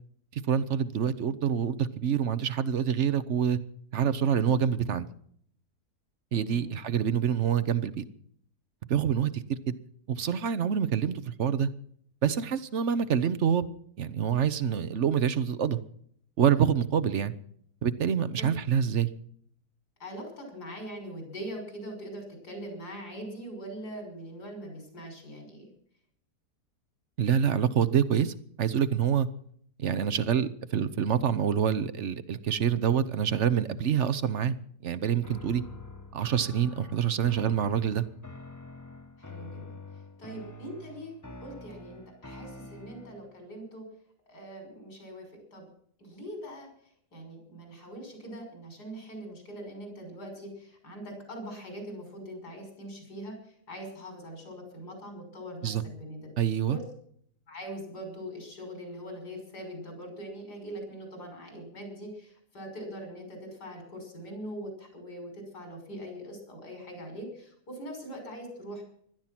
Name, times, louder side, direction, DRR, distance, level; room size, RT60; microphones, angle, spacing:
voice 1, 0.3-3.6 3.9-5.1 6.3-8.0 8.9-9.8 10.1-11.7 12.2-13.7 14.0-15.8 16.4-17.3 17.8-19.1 27.2-29.3 29.8-34.6 34.8-35.6 36.1-38.0 55.6-55.8 56.4-56.8, right 8 dB, 55° right, 15 dB, 1.0 m, -26 dB
voice 2, 6.5-6.8 18.3-18.5 20.0-25.7 39.2-39.8 40.2-41.1 41.4-43.9 44.3-45.7 46.0-46.7 47.1-56.3 56.7-56.8 57.5-68.8, equal, 90° left, 3 dB, 6.4 m, -42 dB
sound 1, 35.2-43.3, left 2 dB, 15° left, 1.0 m, -46 dB
17.0 x 12.5 x 5.9 m, 0.63 s
omnidirectional pair, 1.7 m